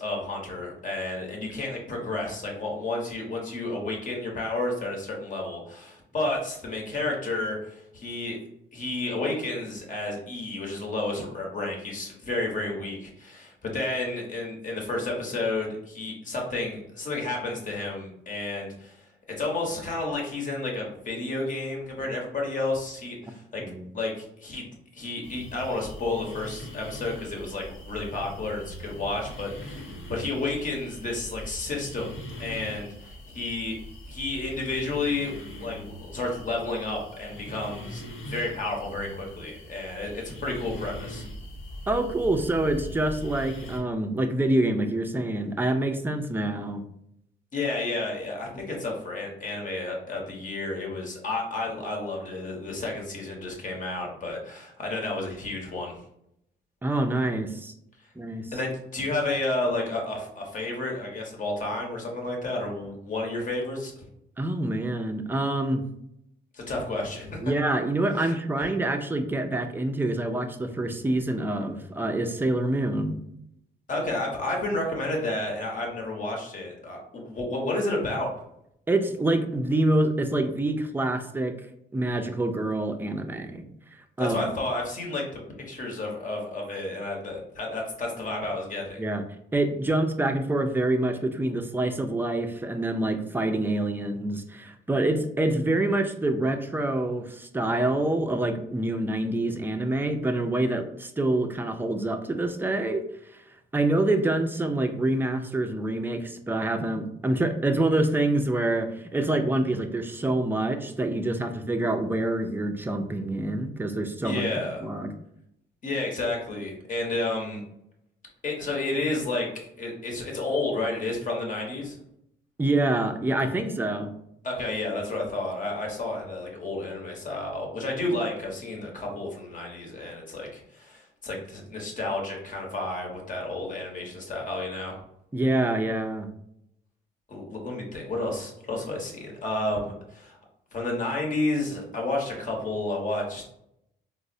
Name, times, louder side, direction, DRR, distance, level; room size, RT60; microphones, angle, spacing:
voice 1, 0.0-8.4 8.7-19.0 19.4-23.6 23.9-33.7 34.1-41.2 47.5-56.0 58.5-64.0 66.5-67.5 68.1-68.7 73.9-78.3 84.2-85.2 85.7-89.0 114.2-114.9 115.8-117.6 118.4-122.0 124.4-134.9 137.3-140.4 140.7-143.5, left 2 dB, 40° left, 0 dB, 1.0 m, -31 dB
sound 1, 25.2-43.8, left 1 dB, 85° left, 0.8 m, -41 dB
voice 2, 41.9-46.8 56.8-57.7 58.2-58.5 64.4-65.8 67.4-73.2 78.9-81.5 81.9-83.6 84.2-84.4 89.0-89.2 89.5-103.0 103.3-103.4 103.7-114.5 114.8-115.1 122.6-124.1 135.3-136.3, right 1 dB, 10° right, 6 dB, 0.4 m, -26 dB
3.8 x 2.0 x 2.6 m, 0.77 s
cardioid pair, 90°, 20 cm